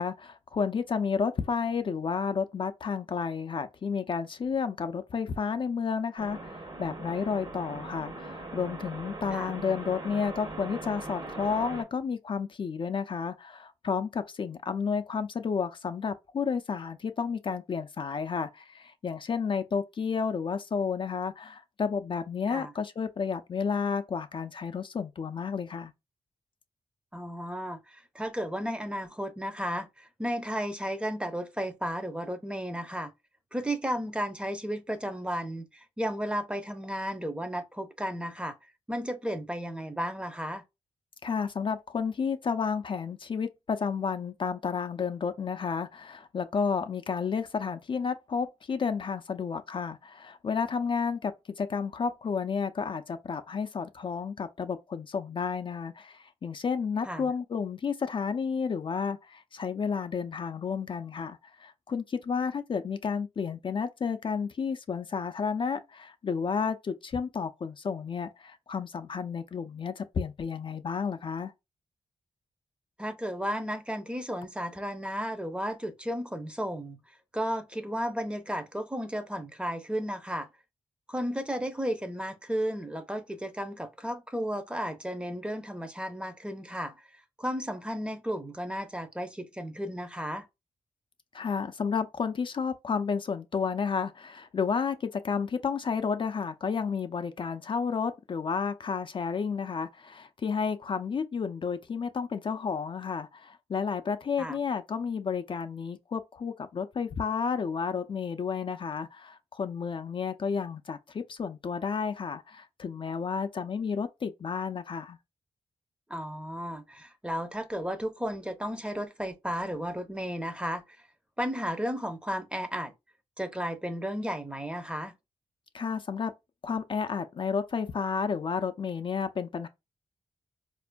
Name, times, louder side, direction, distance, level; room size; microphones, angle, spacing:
voice 1, 0.0-25.9 41.2-71.5 91.3-115.2 125.7-126.3 126.6-129.7, left 6 dB, 45° left, 0.4 m, -31 dB
sound 1, 6.2-11.8, right 2 dB, 45° right, 1.0 m, -40 dB
voice 2, 27.1-33.1 33.5-38.6 38.9-40.6 57.0-57.3 73.0-77.0 77.3-80.5 81.1-86.9 87.4-90.5 104.4-104.6 116.1-120.8 121.4-122.9 123.4-125.1, equal, 10° right, 0.6 m, -34 dB
4.2 x 2.5 x 2.2 m
cardioid pair, 65°, 12 cm